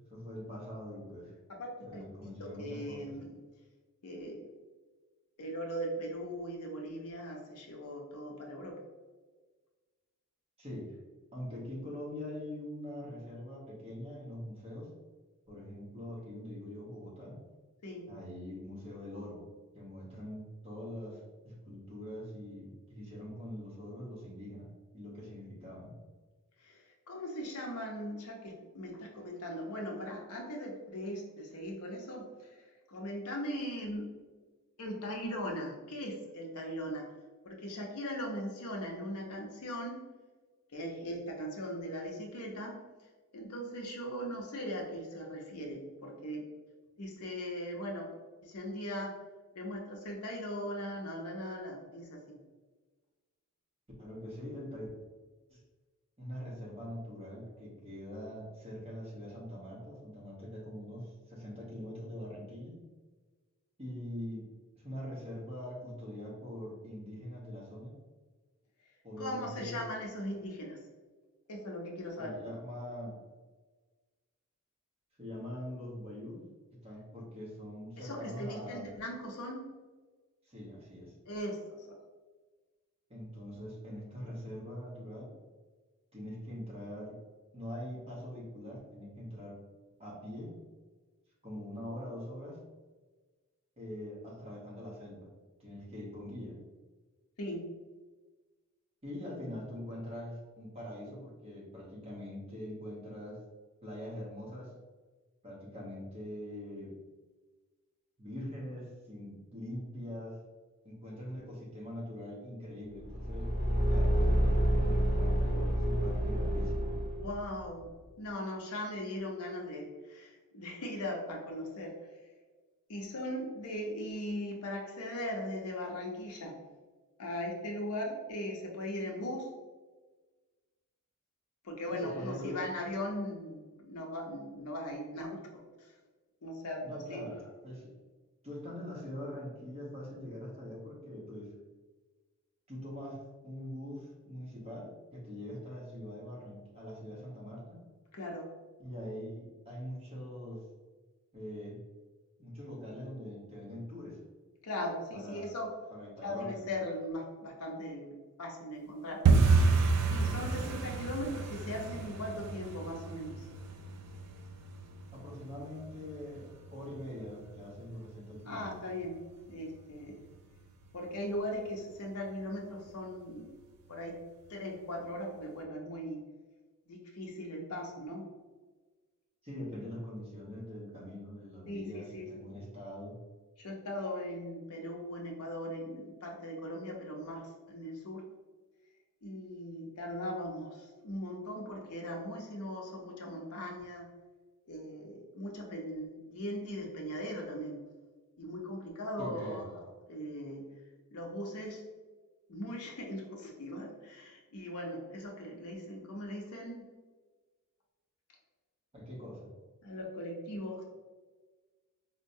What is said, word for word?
Foi foi pasada y pues Aparte está eh, como si escrito aprendías que, cosas. que el oro del Perú y de Bolivia se llevó todo para Europa. Sí, aunque aquí en Colombia hay una reserva pequeña en los museos, por ejemplo, aquí donde vivo yo, Bogotá, Sí, hay un museo del oro que muestran todas las esculturas y, que se hicieron con los oros los indígenas y lo que significaban. ¿cómo se llaman, ya que me estás comentando? Bueno, para antes de, de es- de seguir con eso, comentame el Tayrona. ¿Qué es el Tayrona? Porque Shakira lo menciona en una canción, que es esta canción de la bicicleta, entonces yo no sé a qué se refiere, porque dice, bueno, y si un día me muestras el Tayrona, na, na, na, na, dice así. Claro que sí, el Tayrona es una reserva natural que queda cerca de la ciudad de Santa Marta. Santa Marta queda como unos sesenta kilómetros de Barranquilla y es una reserva custodiada por indígenas de la zona. ¿Cómo se Obviamente llaman esos indígenas? Eso es lo que quiero se saber. llama, se llaman los guayús, están porque son ¿Esos que cercanos se visten a... de blanco son? Sí, así es. Esos son. Entonces, en esta reserva natural tienes que entrar, no hay paso vehicular, tienes que entrar a pie, como una hora, dos horas, eh, atravesando la selva. Tienes que ir con guía. Sí. Y al final tú encuentras un paraíso porque prácticamente encuentras playas hermosas, prácticamente vírgenes, sin limpias, encuentran un ecosistema natural increíble. Entonces, la verdad es que tienes que visitarlo porque es un parque grandísimo. Wow. No, no, ya me dieron ganas de, de ir a, a conocer. Y son de, y para acceder desde Barranquilla a este lugar eh, se puede ir en bus, porque Sí, bueno, uno eh, si va en pues, avión no va, no vas a ir en auto, o sea, o no, sí. claro, pues tú estando en la ciudad de Barranquilla es fácil llegar hasta allá porque pues tú tomas un bus municipal que te llega hasta la ciudad de Barranquilla, a la ciudad de Santa Marta Claro, y ahí hay muchos, eh, muchos locales donde te venden tours claro, sí, sí, para, eso para visitar ya debe lugares. ser más, bastante fácil de encontrar. Y son sesenta kilómetros que se hacen en cuánto tiempo más o menos. Aproximadamente hora y media se hacen los sesenta Ah, está kilómetros. bien. Este, porque hay lugares que sesenta kilómetros son por ahí tres cuatro horas, porque bueno, es muy difícil el paso, ¿no? Sí, depende de las condiciones del camino, de las Sí, sí, vías, si sí. está en buen estado. Yo he estado en Perú, en Ecuador, en parte de Colombia, pero más en el sur, y tardábamos un montón porque era muy sinuoso, mucha montaña, eh, mucha pendiente y despeñadero también, y muy Sí, complicado. eh, eh, los buses muy llenos iban. Y bueno, esos que le dicen, ¿cómo le dicen? ¿a qué cosa? A los colectivos.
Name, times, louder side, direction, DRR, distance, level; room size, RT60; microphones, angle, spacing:
voice 1, 0.1-1.3 1.8-3.1 10.6-10.9 11.3-14.9 15.5-17.4 18.1-19.4 19.7-25.9 54.0-54.9 55.5-55.6 56.2-62.8 63.8-64.4 64.8-67.9 69.0-69.8 72.2-73.1 75.2-76.4 76.8-78.8 80.5-81.1 83.1-85.3 86.1-87.2 87.5-89.6 90.0-90.6 91.4-92.6 93.8-95.3 95.6-96.6 99.0-103.4 103.8-104.7 105.4-106.9 108.2-110.4 110.8-113.5 113.9-116.9 131.9-132.7 136.8-137.9 138.4-141.5 142.7-147.8 148.8-150.6 151.3-151.8 152.4-154.2 155.1-155.5 155.9-156.6 165.1-168.7 179.4-183.2 199.2-199.7 208.9-209.5, left 1 dB, 25° right, -5 dB, 1.0 m, -43 dB
voice 2, 1.5-2.0 2.4-3.3 4.0-4.4 5.4-8.8 17.8-18.1 26.6-32.6 32.9-34.1 34.8-37.1 37.4-40.0 40.7-42.8 43.3-46.5 47.0-48.1 48.4-49.1 49.6-52.4 69.2-70.8 71.5-72.4 78.0-79.7 81.3-82.0 97.4-97.7 117.2-117.9 118.2-122.0 122.9-126.6 127.2-129.5 131.6-135.4 135.8-135.9 136.4-137.2 148.1-148.5 154.6-155.7 156.2-159.2 160.1-163.4 168.5-169.2 169.5-170.2 170.9-173.5 173.9-174.2 174.5-176.2 176.9-178.3 181.7-182.3 183.6-188.2 189.2-194.1 194.7-197.8 198.4-200.7 201.1-201.8 202.5-206.8 209.8-210.8, equal, 75° left, 1 dB, 0.7 m, -39 dB
Car / Engine, 113.0-117.5, equal, 40° left, 0.9 m, -28 dB
sound 1, 159.2-170.0 170.2-170.9 171.2-171.5 171.7-172.1 172.4-172.5 173.0-173.6 173.9-174.0 174.5-174.6, right 4 dB, 75° right, 0.4 m, -31 dB
4.4 x 2.1 x 2.7 m, 1.3 s
head